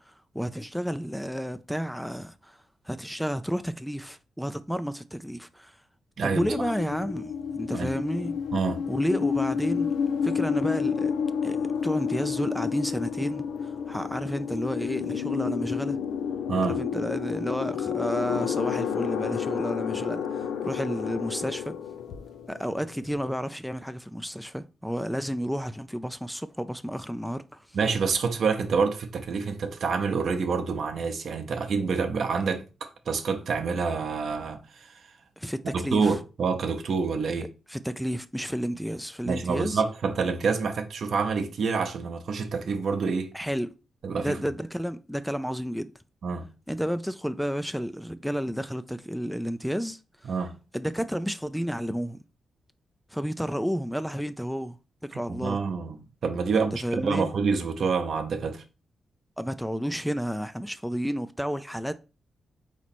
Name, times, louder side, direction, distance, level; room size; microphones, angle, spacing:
voice 1, 0.1-2.6 2.9-5.8 6.2-8.3 8.9-9.9 10.2-11.1 11.4-16.0 16.6-21.7 22.5-27.8 35.4-36.2 37.7-39.8 43.3-43.7 44.2-45.9 46.7-50.3 50.7-52.2 53.1-54.8 55.0-55.6 56.5-57.3 59.4-62.0, equal, ahead, 0.3 m, -31 dB
sound 1, 6.3-23.2, left 7 dB, 90° left, 0.4 m, -30 dB
voice 2, 16.5-16.8 27.7-34.9 35.7-37.5 39.2-43.3 44.0-44.4 46.2-46.5 50.2-50.5 55.3-56.0 56.2-58.6, right 5 dB, 70° right, 0.7 m, -27 dB
4.0 x 3.1 x 4.2 m
cardioid pair, 65°, 0 cm